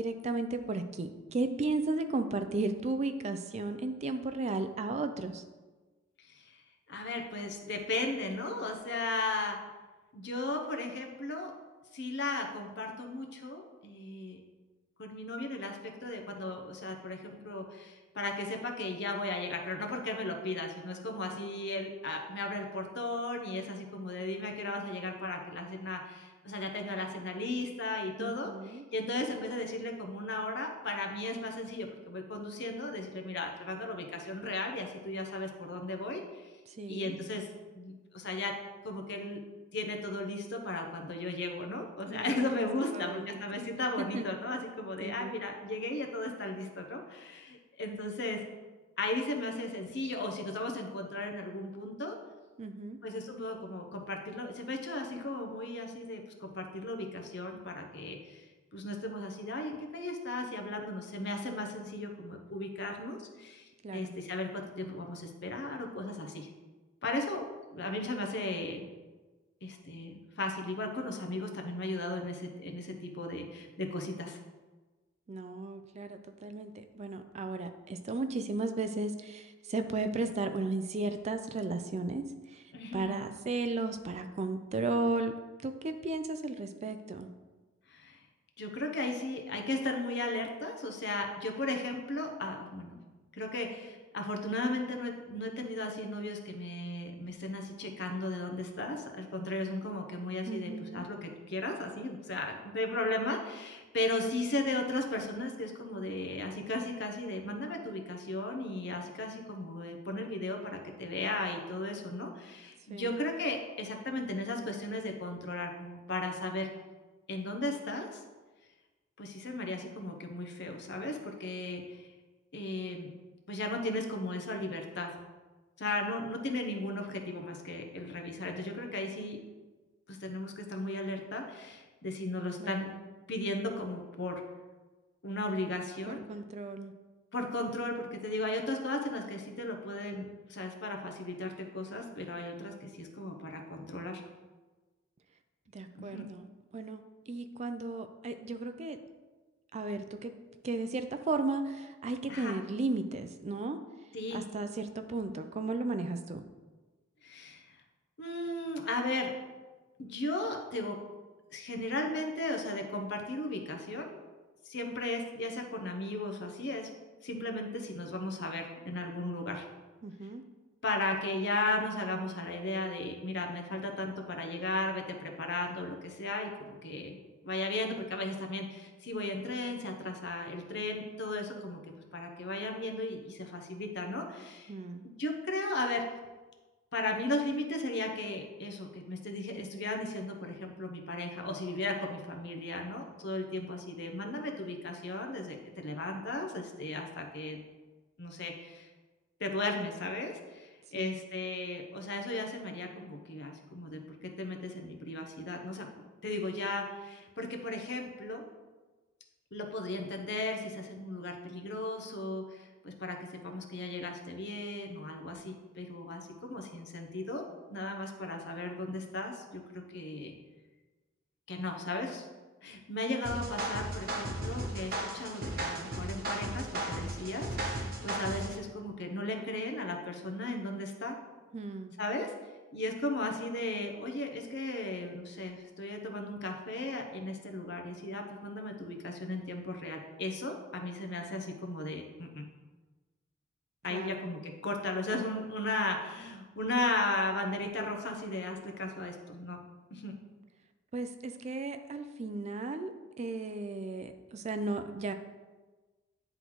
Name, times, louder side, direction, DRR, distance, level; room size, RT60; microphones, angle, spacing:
voice 1, 0.0-5.4 28.2-28.8 36.8-37.1 42.1-42.5 42.9-43.4 44.0-44.3 45.0-45.3 52.6-53.0 63.8-64.1 75.3-82.6 82.9-85.3 85.6-87.3 100.4-101.1 112.9-113.2 132.6-133.0 136.1-136.9 145.7-146.5 146.7-149.0 149.7-150.3 150.6-153.8 154.3-156.4 170.0-170.4 184.7-185.1 200.9-201.2 231.5-231.9 243.9-244.3 250.9-252.9 253.2-255.1, right 3 dB, 35° right, 8 dB, 0.4 m, -35 dB
voice 2, 6.9-9.6 10.1-11.5 11.9-14.4 15.0-36.5 36.9-37.5 37.8-38.5 38.8-39.4 39.7-48.4 49.0-52.2 53.0-58.4 58.7-64.5 64.8-66.5 67.0-67.4 67.7-68.9 69.6-74.4 82.7-83.1 87.9-88.2 88.6-92.9 93.3-116.7 117.3-118.2 119.2-122.1 122.5-123.1 123.5-125.1 125.8-129.4 130.1-132.9 133.3-134.4 135.2-136.2 137.3-144.2 146.1-146.3 152.3-152.6 154.1-154.4 157.2-157.7 158.2-159.3 160.0-161.0 161.5-164.2 164.7-166.9 167.2-169.7 170.8-177.2 177.4-181.8 182.1-184.7 185.2-186.0 186.9-197.6 198.2-198.9 199.4-205.9 206.2-208.4 209.5-220.3 221.5-222.3 222.6-231.1 232.0-232.3 232.7-242.5 243.8-249.6 249.9-250.1, left 2 dB, 60° left, 4 dB, 0.8 m, -36 dB
sound 1, 223.2-228.6, right 1 dB, 50° right, 1.1 m, -36 dB
9.9 x 3.8 x 3.0 m, 1.2 s
head